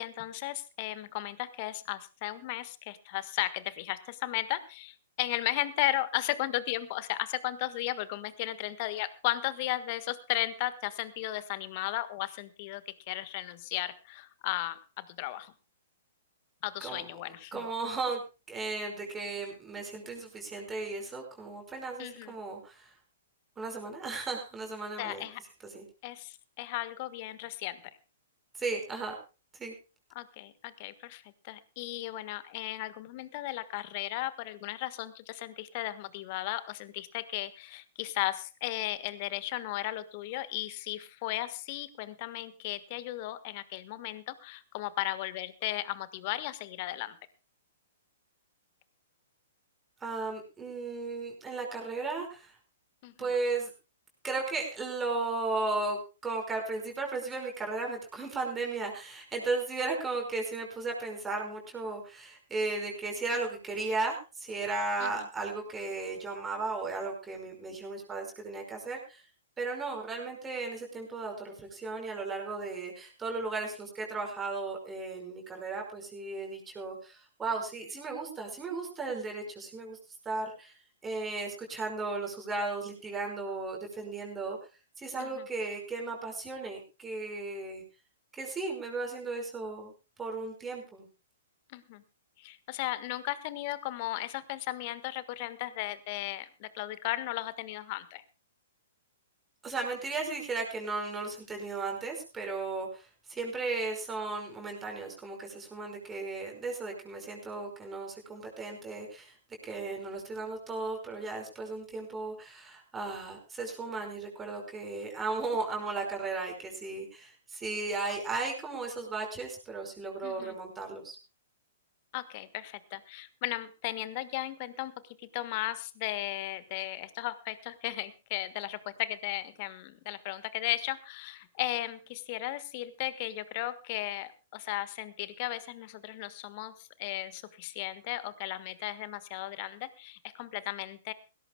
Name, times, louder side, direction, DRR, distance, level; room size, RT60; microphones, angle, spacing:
voice 1, 0.0-15.5 16.6-17.6 22.0-22.3 25.0-25.4 26.0-27.8 30.1-47.2 53.0-53.1 65.0-65.1 85.2-85.4 91.7-92.0 92.4-98.2 120.2-120.5 122.1-141.1, left 16 dB, 40° left, 14 dB, 1.5 m, -35 dB
voice 2, 17.5-18.2 18.5-22.9 23.6-25.2 25.6-25.9 28.5-29.2 29.6-29.7 50.0-52.6 53.2-53.7 54.2-69.2 69.6-80.0 80.3-80.7 81.0-84.6 85.0-87.8 88.3-89.9 90.2-91.1 99.6-109.4 109.6-121.2, right 3 dB, 15° right, 2 dB, 5.2 m, -35 dB
20.5 x 17.5 x 2.3 m, 0.31 s
figure-of-eight pair, 115°, 0 cm